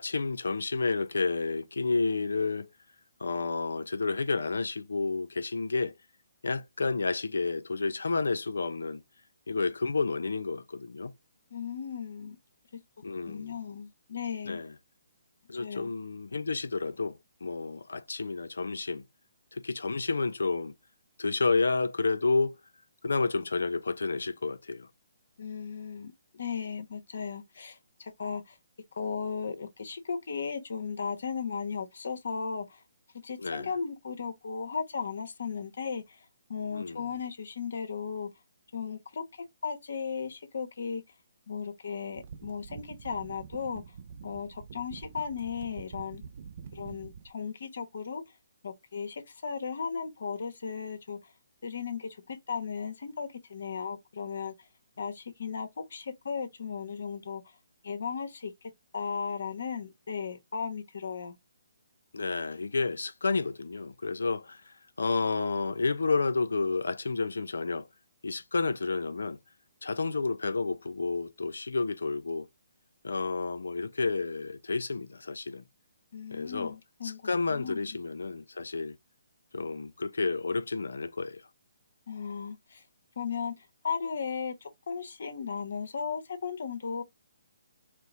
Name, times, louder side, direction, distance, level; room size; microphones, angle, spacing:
voice 1, 0.0-2.7 3.2-5.9 6.4-9.0 9.5-11.1 13.0-13.5 14.5-14.7 15.5-19.0 19.5-20.7 21.2-22.6 23.0-24.9 33.4-33.7 36.7-37.0 62.1-67.9 68.2-69.4 69.8-72.5 73.0-75.6 76.3-76.7 77.0-79.0 79.5-81.4, left 3 dB, 85° left, 0.5 m, -30 dB
voice 2, 11.5-12.4 12.7-12.8 13.2-14.6 15.5-15.9 25.4-28.6 28.9-32.8 33.2-36.2 36.5-38.3 38.7-41.0 41.5-43.8 44.2-46.2 46.7-48.2 48.6-51.3 51.6-54.7 55.0-57.6 57.8-61.3 76.1-77.9 82.1-82.8 83.2-83.6 83.8-87.0, left 6 dB, 65° left, 1.0 m, -36 dB
sound 1, 42.2-47.3, right 6 dB, 45° right, 0.4 m, -46 dB
4.5 x 2.0 x 3.7 m
hypercardioid pair, 155°, 0 cm